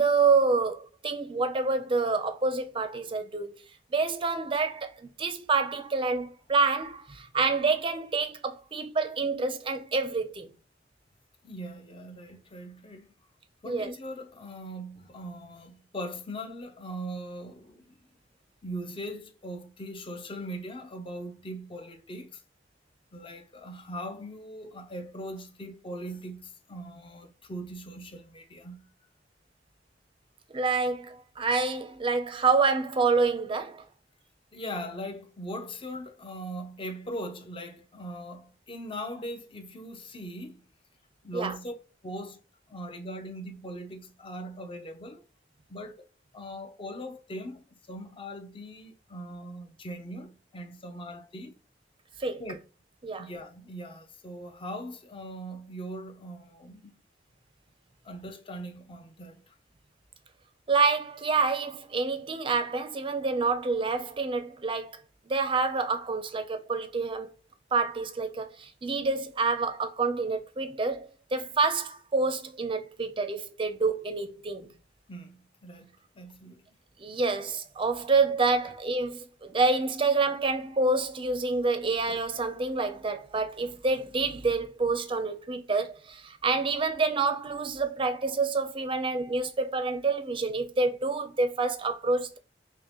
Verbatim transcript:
the think whatever the opposite parties are doing. Based on that, this party can plan, and they can take a people interest and everything. Yeah, yeah, right, right, right. What is Yes. your uh, uh, personal uh, usage of the social media about the politics? Like uh, how you uh, approach the politics uh, through the social media? Like I like how I'm following that. Yeah, like what's your uh, approach? Like uh, in nowadays, if you see, lots Yeah. of posts uh, regarding the politics are available, but uh, all of them, some are the uh, genuine and some are the Fake. fake. Yeah. Yeah, yeah. So how's uh, your um, understanding on that? Like, yeah, if anything happens, even they're not left in it, like they have a accounts like a political parties, like a leaders have a account in a Twitter. They first post in a Twitter if they do anything. Hmm. Right, absolutely. Yes, after that, if the Instagram can post using the A I or something like that, but if they did, they'll post on a Twitter, and even they not lose the practices of even a newspaper and television. If they do, they first approach.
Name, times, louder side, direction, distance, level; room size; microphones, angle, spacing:
voice 1, 0.0-3.6 3.9-10.5 13.7-13.9 30.5-33.8 41.3-41.5 52.2-52.4 53.0-53.2 60.7-65.0 65.3-67.3 67.7-74.7 77.0-92.4, right 4 dB, 30° right, 0.5 m, -27 dB
voice 2, 11.4-13.1 13.6-18.0 18.6-22.4 23.1-28.9 34.5-40.6 41.2-41.7 42.0-42.4 42.7-45.2 45.7-46.1 46.3-51.6 52.4-52.5 53.2-57.0 58.0-59.5 75.1-76.6 78.6-78.7, equal, 30° left, 0.6 m, -40 dB
5.3 x 2.2 x 2.9 m
head